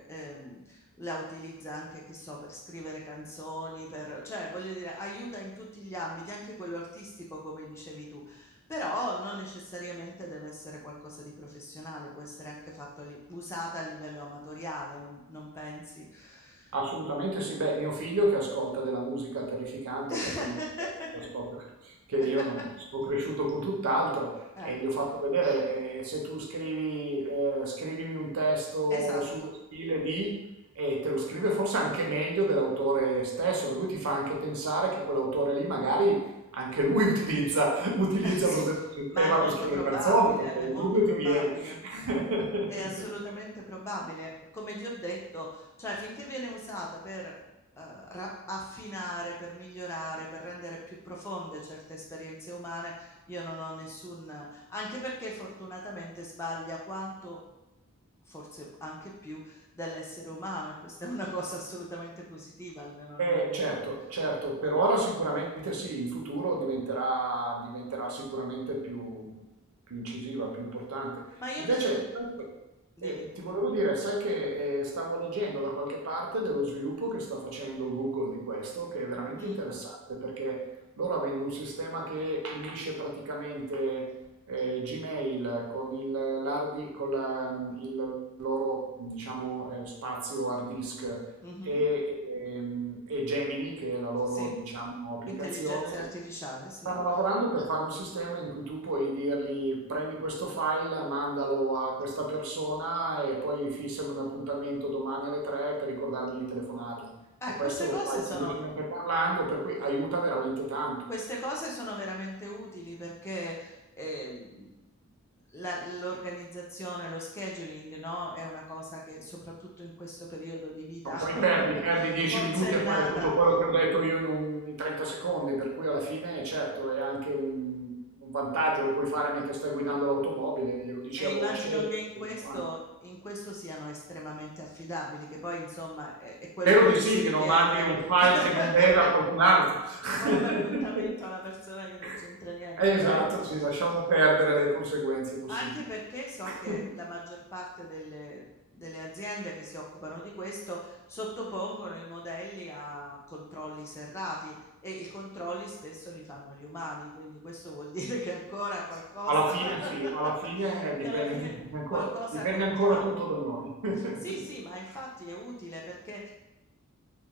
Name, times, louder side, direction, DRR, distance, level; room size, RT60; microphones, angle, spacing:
voice 1, 0.0-16.7 20.1-21.1 24.6-24.8 28.9-29.5 38.2-38.6 39.1-41.8 42.7-47.4 47.8-57.4 58.3-63.7 71.4-71.9 73.0-73.3 79.4-79.6 91.4-91.8 94.3-94.5 95.3-97.0 107.4-108.6 111.1-114.7 115.5-123.3 131.2-137.9 138.2-138.9 140.2-143.3 145.5-154.5 154.8-160.3 160.6-161.5 161.9-163.2 164.2-166.3, equal, 10° left, -3 dB, 0.4 m, -38 dB
voice 2, 16.7-20.1 20.4-20.6 21.3-22.6 22.9-24.3 24.6-29.4 29.7-30.4 30.8-36.2 36.5-38.7 39.1-43.0 63.2-69.3 69.9-71.2 71.6-72.5 73.0-80.6 81.0-84.1 84.5-91.2 91.7-96.0 96.9-107.1 107.6-111.1 121.0-131.8 132.4-132.6 136.7-141.1 142.0-142.3 142.8-145.7 146.4-146.8 159.3-164.4, right 2 dB, 80° right, 0 dB, 0.5 m, -29 dB
2.3 x 2.1 x 2.8 m, 0.99 s
head